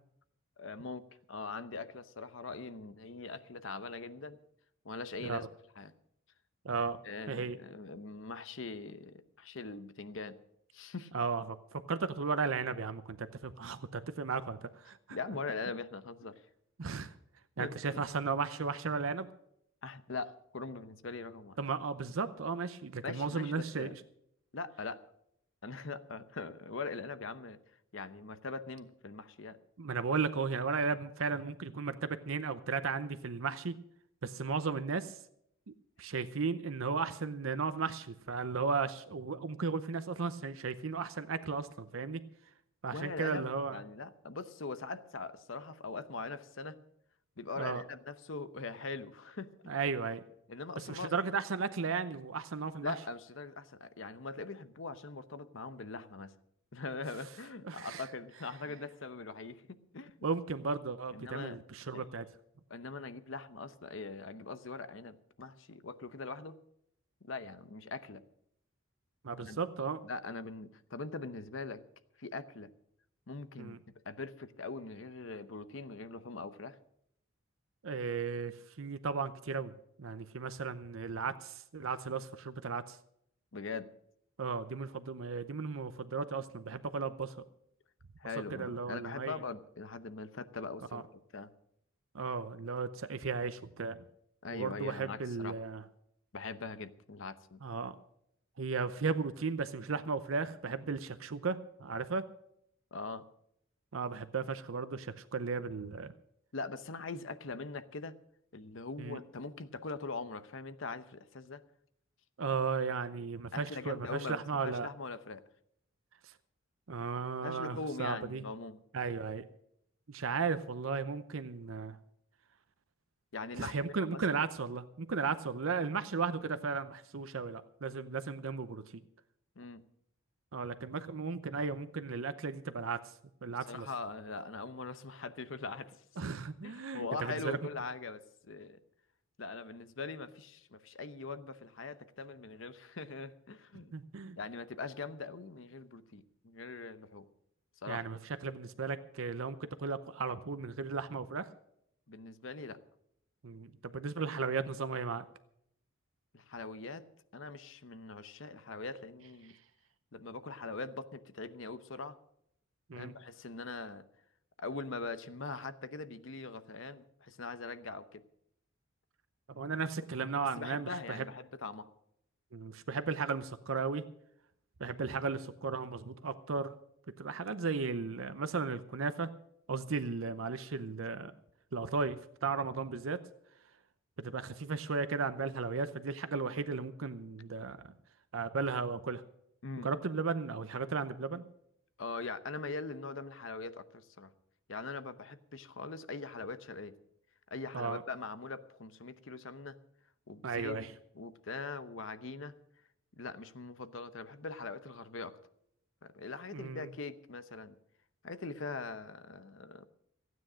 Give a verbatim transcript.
آه، ممكن اه عندي أكلة الصراحة رأيي إن هي أكلة تعبانة جدا وملهاش أي لازمة في اه الحياة. اه ايه هي؟ آه، محشي محشي البتنجان. اه فكرتك تقول ورق العنب يا عم، كنت اتفق كنت اتفق معاك وقتها. يا عم ورق العنب احنا هنهزر. يعني انت شايف احسن لو محشي محشي ورق العنب؟ أه لا، كرنب بالنسبة لي رقم واحد. طب ما اه بالظبط، اه ماشي، لكن ماشي معظم ماشي الناس بس. شا... لا لا، أنا لا ورق العنب يا عم يعني مرتبة اتنين في المحشيات. ما انا بقول لك اهو، يعني ورق العنب فعلا ممكن يكون مرتبه اتنين او تلاته عندي في المحشي، بس معظم الناس شايفين ان هو احسن نوع في محشي، فاللي هو ش... وممكن يقول في ناس اصلا شايفينه احسن اكل اصلا، فاهمني؟ فعشان ورق كده اللي العنب هو يعني لا، بص هو ساعات ساعات الصراحة في أوقات معينة في السنة بيبقى ورق اه العنب نفسه حلو. ايوه ايوه، إنما بس أصلا مش معظم. لدرجه احسن اكل يعني واحسن نوع في لا المحشي. مش لدرجة أحسن، يعني هما تلاقيه بيحبوه عشان مرتبط معاهم باللحمة مثلا. أعتقد أعتقد ده السبب الوحيد. ممكن برضه اه بيتعمل إنما بالشوربه بتاعتها. إنما أنا أجيب لحمة أصلا إيه، أجيب قصدي ورق عنب محشي وآكله كده لوحده. لا يعني مش أكلة. ما بالظبط اه. لا أنا بن... طب أنت بالنسبة لك في أكلة ممكن أمم. تبقى بيرفكت أوي من غير بروتين، من غير لحوم أو فراخ؟ آه، في طبعا كتير أوي، يعني في مثلا العدس العدس الأصفر، شوربة العدس. بجد؟ اه دي من الفضل... دي من مفضلاتي أصلا، بحب أكلها ببصل. بصل كده حلو، اللي هو انا بحب المي. ابقى لحد ما الفته بقى والسلطه اه بتاع. اه اللي هو تسقي فيها عيش وبتاع. ايوه وبرضه ايوه، انا بحب معاك ال الصراحه، بحبها جدا العدس. اه هي فيها بروتين بس مش لحمة وفراخ، بحب الشكشوكة، عارفها؟ اه اه بحبها فشخ برضه، الشكشوكة اللي هي بال لا بس انا عايز اكله منك كده اللي هو مم. انت ممكن تاكلها طول عمرك، فاهم؟ انت عارف الاحساس ده. اه يعني ما اكله فيهاش ما جامده قوي، فيهاش بس لحمة ما فيهاش لحمه ولا ولا فراخ، ما فيهاش اه لحوم صعبة يعني دي. عموما. ايوه ايوه، مش عارف والله، ممكن آه، يعني هي المحشي ممكن منه ممكن مثلا. العدس والله، ممكن العدس والله، لا المحشي لوحده كده فعلا بحسوش أوي، لا لازم لازم جنبه بروتين. امم اه لكن مك- ممكن ايوه، ممكن الاكله دي تبقى العدس العدس الاصفر. الصراحه لا، انا اول مره اسمع حد يقول عدس. هو اه انت حلو بالنسبه وكل لك حاجه بس. لا انا بالنسبه لي ما فيش ما فيش اي وجبه في الحياه تكتمل من غير يعني ما تبقاش جامده قوي من غير بروتين، من غير لحوم يعني ما صراحه. فيش اكله بالنسبه لك لو ممكن تاكلها على طول من غير لحمه وفراخ؟ بالنسبه لي لا. مم. طب بالنسبه للحلويات نظامها ايه معاك؟ الحلويات انا مش من عشاق الحلويات، لاني لما باكل حلويات بطني بتتعبني قوي بسرعه. فاهم؟ مم. بحس ان انا اول ما بشمها حتى كده بيجي لي غثيان، بحس ان انا عايز ارجع او كده. هو انا نفس الكلام نوعا بس ما، مش بحبها يعني، بحب بحب طعمها. مش بحب الحاجه المسكره قوي، بحب الحاجه اللي سكرها مظبوط اكتر، بتبقى حاجات زي ال- مثلا الكنافه، قصدي ال- معلش ال- القطايف بتاع رمضان بالذات، بتبقى خفيفه شويه كده عن باقي الحلويات، فدي الحاجه الوحيده اللي ممكن ده اقبلها واكلها. امم جربت بلبن او الحاجات اللي عند بلبن؟ اه يعني انا ميال للنوع ده من الحلويات اكتر الصراحه. يعني انا ما بحبش خالص اي حلويات شرقيه. اي حلويات بقى اه معموله ب خمسمية كيلو سمنه ايوه وبزيت ايوه. وبتاع وعجينه، لا مش من مفضلاتي. انا بحب الحلويات الغربيه اكتر. الحاجات اللي فيها أمم. كيك مثلا، الحاجات اللي فيها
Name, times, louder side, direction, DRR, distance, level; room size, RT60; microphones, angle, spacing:
voice 1, 0.6-4.4 4.8-5.5 5.8-5.9 7.0-10.4 10.7-11.1 15.1-16.3 17.6-18.0 19.8-21.6 23.0-23.9 24.5-25.0 25.6-27.6 27.9-29.6 42.9-46.8 47.4-49.5 50.5-51.2 52.8-56.3 56.7-60.1 61.1-61.6 61.9-62.0 62.7-66.5 67.2-68.2 69.4-69.6 70.0-71.8 72.2-72.7 73.3-73.8 74.1-76.8 83.5-83.9 88.2-91.0 91.3-91.5 94.4-95.6 96.3-97.6 102.9-103.2 106.5-108.1 108.5-111.6 113.5-115.4 117.4-118.8 123.3-124.4 129.6-129.8 133.7-136.0 136.2-136.3 136.6-138.8 139.4-143.9 144.4-147.3 147.8-148.0 152.1-152.8 156.3-157.0 157.3-159.5 160.1-162.2 162.9-164.0 164.6-168.2 170.6-171.9 189.6-189.9 192.0-194.3 194.7-196.9 197.5-199.8 200.3-200.8 201.1-202.5 203.2-205.4 206.0-207.8 208.2-209.9, left 4 dB, 70° left, 12 dB, 0.9 m, -42 dB
voice 2, 6.6-7.0 7.3-7.6 11.1-11.4 11.7-15.2 16.8-17.1 17.6-19.3 21.6-23.9 29.8-33.8 34.2-35.2 35.7-42.2 42.8-43.8 47.6-47.8 49.7-50.2 50.8-52.9 57.6-58.0 60.2-62.2 69.2-70.0 73.6-73.8 77.8-79.7 80.0-83.0 84.4-87.4 88.5-89.4 90.9-91.0 92.1-94.0 94.5-95.8 97.6-97.9 98.6-102.3 103.9-106.1 109.0-109.2 112.4-114.9 116.2-116.3 116.9-118.4 118.9-119.4 120.1-122.0 123.6-128.8 130.5-133.1 133.4-133.9 136.2-137.6 143.9-144.4 147.9-151.5 153.4-155.2 162.9-163.1 169.5-171.2 172.5-174.0 174.8-176.8 177.2-179.3 179.7-181.3 181.7-183.2 184.2-187.9 188.3-189.2 189.8-191.5 197.7-198.0 200.4-200.9 206.5-206.9, right 5 dB, 85° right, 12 dB, 0.7 m, -35 dB
15.5 x 9.5 x 6.3 m, 0.72 s
head